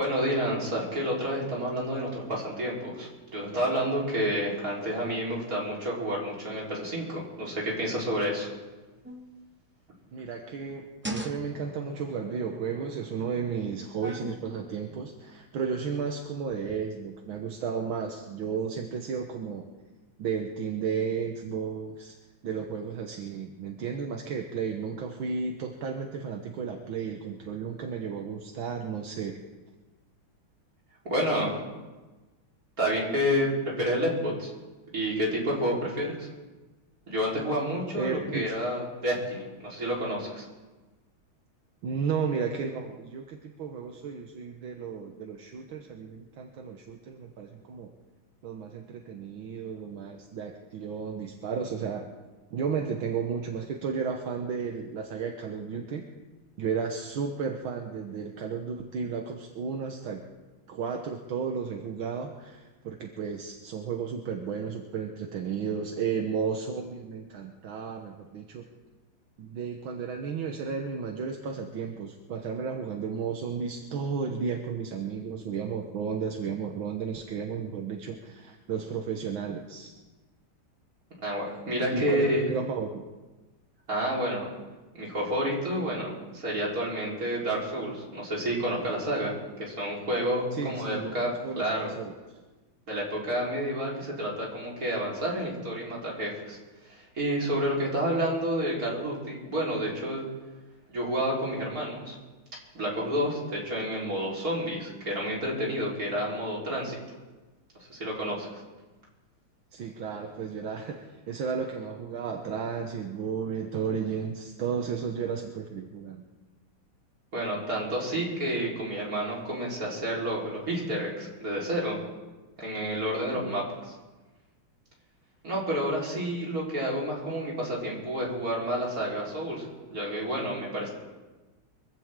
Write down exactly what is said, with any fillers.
Bueno, Dylan, sabes que la otra vez estamos hablando de nuestros pasatiempos. Yo estaba hablando que antes a mí me gustaba mucho jugar mucho en el P S cinco. No sé qué piensas sobre eso. Mira que a mí también me encanta mucho jugar videojuegos, es uno de mis hobbies y mis pasatiempos, pero yo soy más como de Xbox, me ha gustado más. Yo siempre he sido como del team de Xbox, de los juegos así, ¿me entiendes? Más que de Play, nunca fui totalmente fanático de la Play, el control nunca me llegó a gustar, no sé. Bueno, está bien que prefieres el Xbox. ¿Y qué tipo de juego prefieres? Yo antes jugaba mucho lo que Eh, era Destiny, no sé si lo conoces. No, mira que no. ¿Yo qué tipo de juego soy? Yo soy de, lo- de los shooters. A mí me encantan los shooters, me parecen como los más entretenidos, los más de acción, disparos. O sea, yo me entretengo mucho. Más que todo, yo era fan de la saga de Call of Duty. Yo era súper fan desde el Call of Duty Black Ops uno hasta el cuatro, todos los he jugado. Porque pues son juegos súper buenos, súper entretenidos. Eh, modo zombies me encantaba, mejor dicho. De cuando era niño, ese era de mis mayores pasatiempos, pasármela jugando en modo zombies todo el día con mis amigos, subíamos rondas, subíamos rondas, nos creíamos, mejor dicho, los profesionales. Ah, bueno, mira ¿Y cuál es tu juego que... favorito? Ah, bueno, mi juego favorito, bueno, sería actualmente Dark Souls. No sé si conozcas la saga, que son juegos Sí, como de sí, yo época, conozco la saga claro, Souls. de la época medieval que se trata como que de avanzar en la historia y matar jefes. Y sobre lo que estás hablando de Call of Duty, bueno, de hecho yo jugaba con mis hermanos Black Ops dos, de hecho en el modo zombies, que era muy entretenido, que era modo tránsito. No sé si lo conoces. Sí, claro, pues yo era, eso era lo que más jugaba, Transit, Bullet, Origins, todos esos yo era súper feliz jugando. Bueno, tanto así que con mis hermanos comencé a hacer los, los Easter eggs desde cero, en el orden de los mapas. No, pero ahora sí lo que hago más como mi pasatiempo es jugar más la saga Souls, ya que bueno, me parece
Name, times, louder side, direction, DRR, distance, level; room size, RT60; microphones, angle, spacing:
voice 1, 0.0-8.5 31.1-31.5 32.8-33.5 33.8-34.5 34.9-36.3 37.1-40.4 81.2-82.5 83.9-84.5 84.9-91.9 92.9-96.6 96.9-100.3 100.9-102.2 102.7-107.0 107.9-108.5 117.3-122.0 122.6-123.9 125.4-130.9, equal, 40° right, -5 dB, 4.6 m, -30 dB
sound 1, 9.0-9.4 10.6-11.8 14.0-14.6 16.5-16.8 17.3-17.4, right 1 dB, 15° right, 0.3 m, -39 dB
voice 2, 10.1-19.7 20.2-22.2 22.4-29.4 38.0-38.5 41.8-47.9 48.4-52.1 52.5-56.0 56.6-60.2 60.7-68.6 69.4-79.9 81.9-83.0 90.5-92.1 109.7-116.2 123.3-123.7, right 6 dB, 75° right, 3 dB, 1.9 m, -33 dB
24.0 x 16.0 x 3.8 m, 1.2 s
omnidirectional pair, 2.3 m